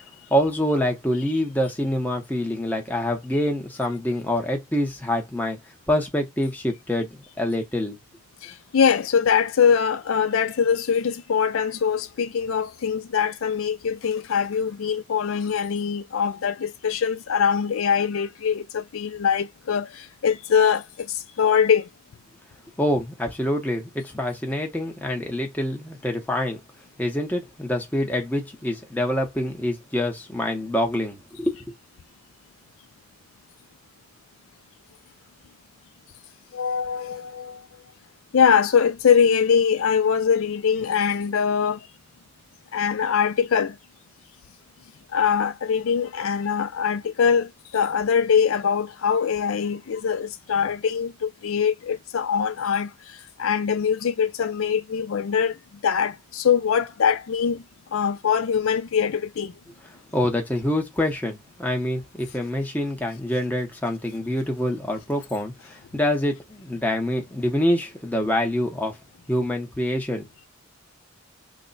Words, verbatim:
Also, like to leave the cinema feeling like I have gained something or at least had my perspective shifted a little. Yeah, so that's a uh, that's a, the sweet spot. And so, speaking of things that uh, make you think, have you been following any of the discussions around A I lately? It's a feel like uh, it's uh, exploding. Oh, absolutely. It's fascinating and a little terrifying, isn't it? The speed at which it's developing is just mind boggling. Yeah, so it's a really. I was reading and uh, an article, uh, reading an uh, article the other day about how A I is uh, starting to create its own art and the music. It's uh, made me wonder that. So what that mean uh, for human creativity? Oh, that's a huge question. I mean, if a machine can generate something beautiful or profound, does it dimi- diminish the value of human creation?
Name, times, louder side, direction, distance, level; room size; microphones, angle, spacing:
voice 1, 0.3-5.6 5.9-8.0 22.8-26.6 27.0-31.6 60.1-69.0 69.3-70.5, left 1 dB, 10° left, 0.7 m, -26 dB
voice 2, 8.4-21.9 36.5-37.6 38.3-41.9 42.7-43.8 45.1-55.6 55.8-57.6 57.9-59.5, left 7 dB, 75° left, 0.4 m, -23 dB
3.2 x 2.1 x 3.9 m
head